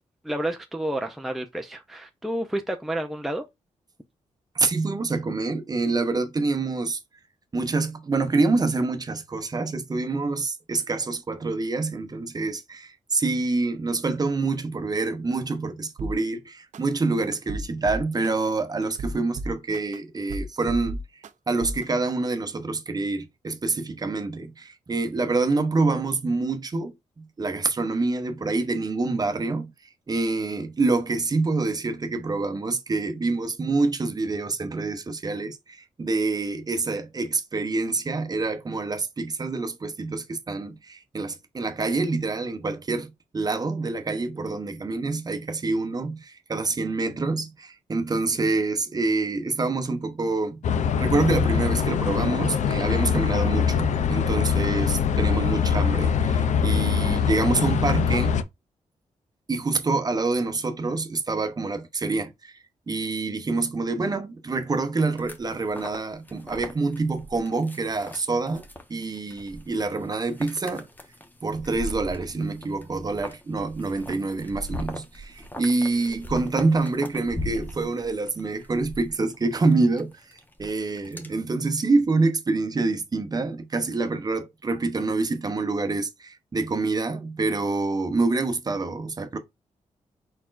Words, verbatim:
la verdad es que estuvo razonable el precio. ¿Tú fuiste a comer a algún lado? Sí fuimos a comer, eh, la verdad teníamos muchas, bueno, queríamos hacer muchas cosas, estuvimos escasos cuatro días, entonces sí, nos faltó mucho por ver, mucho por descubrir, muchos lugares que visitar, pero a los que fuimos creo que eh, fueron a los que cada uno de nosotros quería ir específicamente. Eh, la verdad no probamos mucho la gastronomía de por ahí, de ningún barrio. Eh, lo que sí puedo decirte que probamos, que vimos muchos videos en redes sociales de esa experiencia, era como las pizzas de los puestitos que están en, las, en la calle, literal, en cualquier lado de la calle por donde camines, hay casi uno cada cien metros. Entonces, eh, estábamos un poco... Recuerdo que la primera vez que lo probamos, eh, habíamos caminado mucho, entonces teníamos mucha hambre. Y llegamos a un parque y justo al lado de nosotros estaba como la pizzería. Y dijimos como de, bueno, recuerdo que la, re- la rebanada, como- había como un tipo combo que era soda y, y la rebanada de pizza por tres dólares, si no me equivoco, dólar no, noventa y nueve más o menos. Y con tanta hambre, créeme que fue una de las mejores pizzas que he comido. Eh, entonces sí, fue una experiencia distinta. Casi, la verdad, repito, no visitamos lugares de comida, pero me hubiera gustado, o sea, creo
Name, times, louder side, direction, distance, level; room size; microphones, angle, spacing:
voice 1, 0.2-3.4, right 1 dB, ahead, 0.5 m, -30 dB
voice 2, 4.5-7.0 7.5-21.0 21.5-50.6 51.0-58.4 59.5-62.5 62.9-68.6 68.9-70.9 71.4-89.4, right 3 dB, 30° right, 0.9 m, -26 dB
sound 1, 16.0-16.2 16.7-16.8 17.3-18.3 18.8-20.0 20.3-21.3 21.6-21.8, right 1 dB, 70° right, 0.6 m, -33 dB
sound 2, 50.6-58.4, left 7 dB, 70° left, 0.5 m, -23 dB
sound 3, 65.2-81.3, left 1 dB, 15° left, 1.0 m, -40 dB
4.3 x 4.2 x 2.5 m
wide cardioid pair, 110°, 13 cm